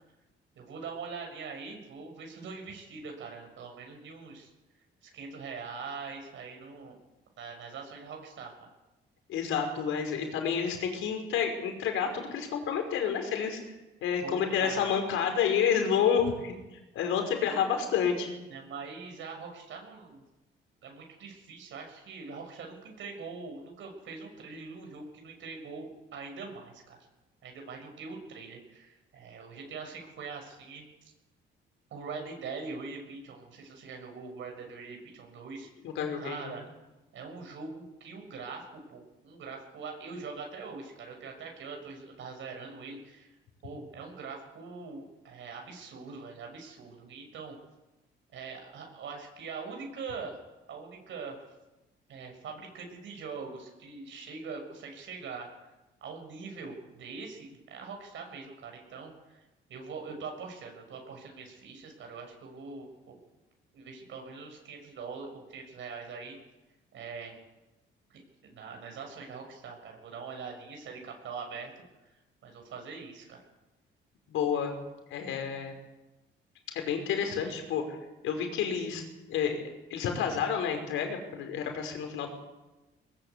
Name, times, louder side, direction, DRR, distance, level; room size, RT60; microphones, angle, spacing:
voice 1, 0.6-4.5 5.0-7.0 7.4-8.7 14.2-14.9 18.5-20.2 20.8-27.0 27.4-30.8 31.9-35.7 36.1-36.6 37.1-43.4 43.6-47.6 48.3-50.4 50.7-51.4 52.1-55.5 56.0-59.4 59.7-63.2 63.7-66.4 66.9-67.3 68.1-71.7 72.4-73.4 77.4-77.5, right 4 dB, 75° right, 2 dB, 6.9 m, -43 dB
voice 2, 9.3-13.6 14.0-16.5 16.9-18.3 35.8-36.6 74.3-74.7 75.1-75.7 76.7-78.0 78.2-79.0 79.3-82.3, left 7 dB, 90° left, 4 dB, 5.5 m, -29 dB
21.5 x 20.5 x 8.4 m, 1.1 s
cardioid pair, 90°, 20 cm